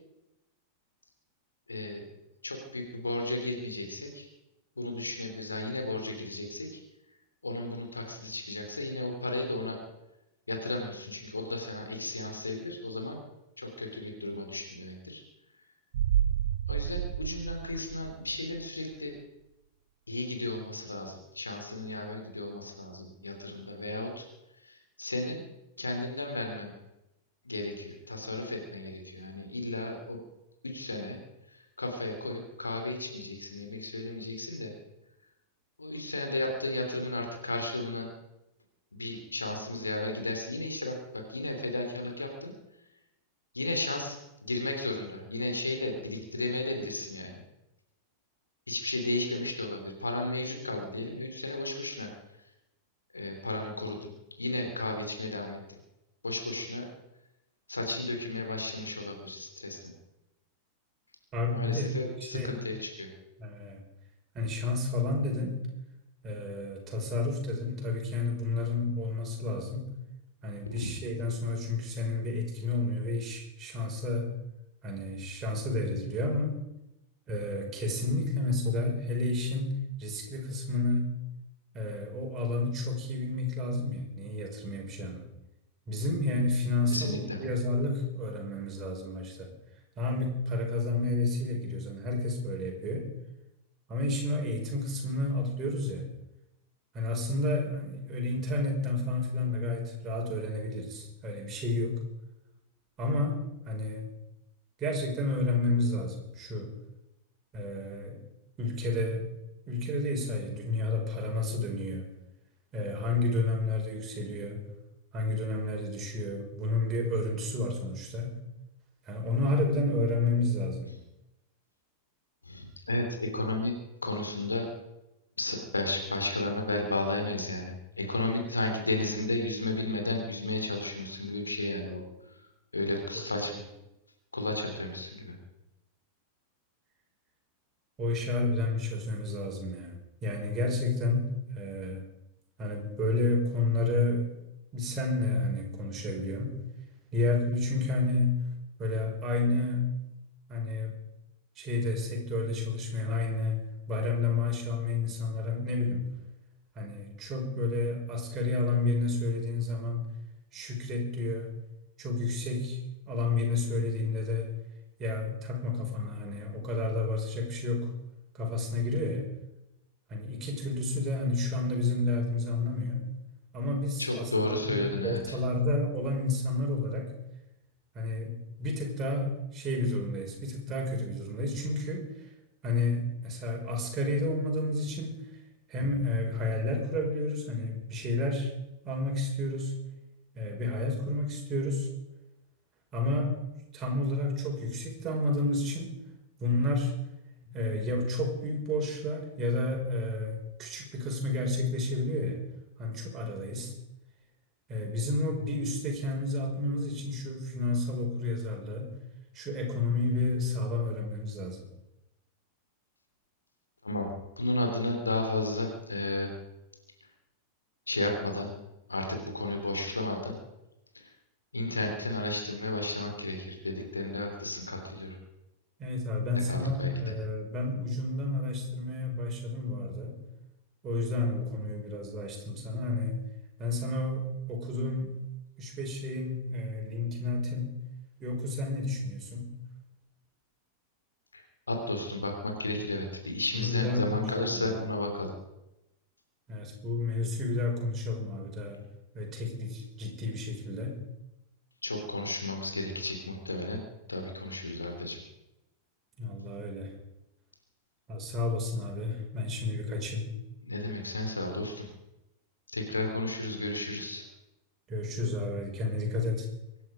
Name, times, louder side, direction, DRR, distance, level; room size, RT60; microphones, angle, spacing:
voice 1, 1.7-2.0 2.4-4.3 4.8-6.8 7.4-9.8 10.5-13.2 13.6-15.2 16.7-19.1 20.1-24.2 24.6-25.5 25.8-26.7 27.4-30.2 30.6-31.2 31.5-34.7 35.8-38.1 38.9-42.5 43.5-44.2 44.4-47.4 48.7-52.1 53.1-54.1 54.4-55.8 56.2-56.9 57.7-59.9 61.4-63.1 70.7-70.9 86.9-87.4 122.4-123.7 124.0-124.7 125.4-132.4 132.7-133.5 134.3-135.4 174.0-175.4 213.8-216.3 217.9-218.5 218.9-220.3 220.9-221.1 221.5-225.1 226.5-227.1 241.3-245.3 251.8-253.8 254.1-255.2 260.6-261.9 262.7-264.2, left 2 dB, 80° left, 4 dB, 3.1 m, -33 dB
sound 1, 15.9-18.6 18.9-19.0, right 10 dB, 60° right, 0.6 m, -30 dB
voice 2, 61.3-62.6 63.4-63.8 64.3-65.6 66.2-69.9 70.4-74.4 74.8-76.5 77.3-81.2 81.7-85.3 85.9-89.5 90.0-93.1 93.9-96.1 96.9-102.0 103.0-103.4 103.7-104.1 104.8-106.7 107.5-108.2 108.6-109.3 109.7-112.1 112.7-114.6 115.1-118.4 119.1-121.0 131.9-132.0 133.1-133.2 133.5-133.6 138.0-140.0 140.2-142.0 142.6-144.3 144.7-146.6 147.1-148.5 148.8-150.0 150.5-151.0 151.6-156.1 156.8-160.1 160.5-161.6 162.0-162.8 163.1-164.6 165.0-167.9 168.3-169.2 170.1-173.1 173.5-177.1 177.9-182.1 182.6-185.2 185.7-188.5 188.8-189.7 190.3-191.9 192.9-193.4 193.7-196.0 196.4-196.9 197.4-202.4 202.8-203.7 204.7-208.9 209.3-211.7 225.8-230.2 230.8-233.2 233.6-235.2 235.6-237.8 238.2-239.5 243.5-244.7 246.5-248.8 249.1-251.0 256.2-256.9 258.1-260.3 264.9-266.5, left 2 dB, 30° right, 0 dB, 5.7 m, -31 dB
24.5 x 11.0 x 5.2 m, 0.91 s
figure-of-eight pair, 90°, 0 cm